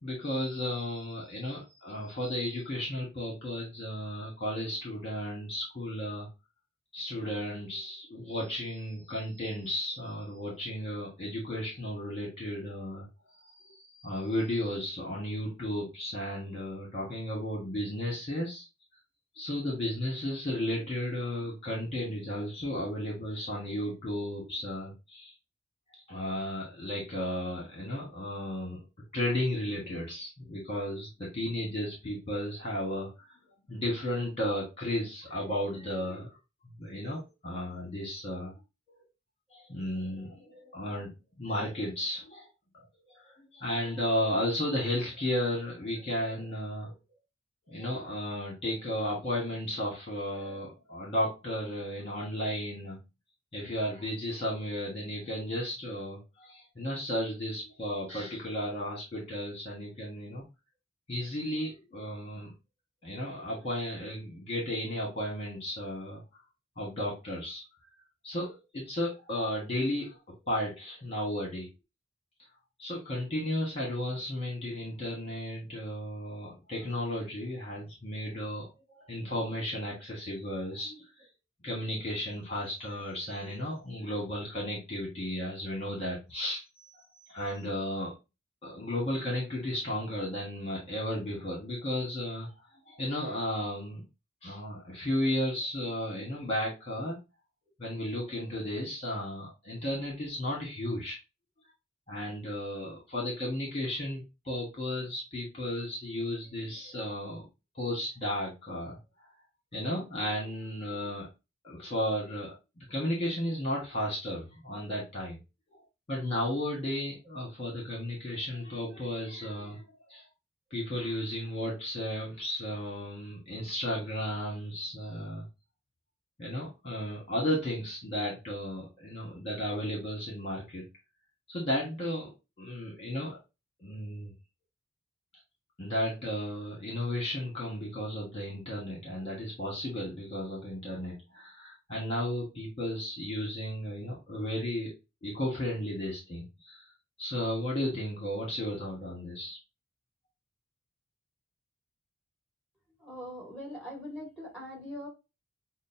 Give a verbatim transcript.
because uh, you know uh, for the educational purpose, uh, college students, school uh, students watching contents or watching uh, educational related uh, uh, videos on YouTube's, and uh, talking about businesses. So the businesses related uh, content is also available on YouTube's, uh, uh, like uh, you know uh, trading related, because the teenagers peoples have a different uh, craze about the you know uh, this uh, mm, uh, markets. And uh, also the healthcare, we can uh, you know uh, take uh, appointments of uh, a doctor uh, in online. If you are busy somewhere, then you can just uh, you know search this uh, particular hospitals, and you can you know easily um, you know appoint uh, get any appointments uh, of doctors. So it's a uh, daily part nowadays. So continuous advancement in internet uh, technology has made uh, information accessible, communication faster, and you know global connectivity, as we know that. And uh, uh, global connectivity stronger than uh, ever before, because uh, you know um, uh, a few years uh, you know back, uh, when we look into this, uh, internet is not huge, and uh, for the communication purpose people use this uh, post dark, uh, you know and uh, for uh, the communication is not faster on that time. But nowadays, uh, for the communication purpose, uh, people using WhatsApps, um, Instagrams, uh, you know uh, other things that uh, you know that are available in market. So that uh, mm, you know mm, that uh, innovation come because of the internet, and that is possible because of internet. And now people's using uh, you know very eco-friendly this thing. So what do you think, or what's your thought on this? Uh, well, I would like to add here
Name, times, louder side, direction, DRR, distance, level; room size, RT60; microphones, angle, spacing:
voice 1, 0.0-6.3 6.9-13.1 13.4-18.7 19.3-25.3 26.1-28.8 29.1-33.3 33.7-36.3 36.6-38.5 39.5-41.1 41.4-42.5 43.1-46.9 47.7-53.0 53.5-60.4 61.1-62.5 63.0-66.2 66.8-67.6 68.2-70.2 70.4-71.7 72.8-81.3 81.6-87.0 87.3-88.1 88.6-92.5 92.9-94.0 94.4-97.2 97.8-101.2 102.1-107.4 107.7-109.0 109.7-111.3 111.6-115.4 115.7-115.8 116.1-119.8 120.1-120.3 120.7-125.4 126.4-130.8 131.5-132.3 132.6-133.4 133.8-134.3 135.8-144.9 145.2-146.9 147.2-149.6, left 1 dB, 30° left, -2 dB, 1.2 m, -34 dB
voice 2, 153.0-155.1, equal, 5° right, -2 dB, 2.4 m, -41 dB
6.2 x 2.1 x 2.6 m, 0.26 s
head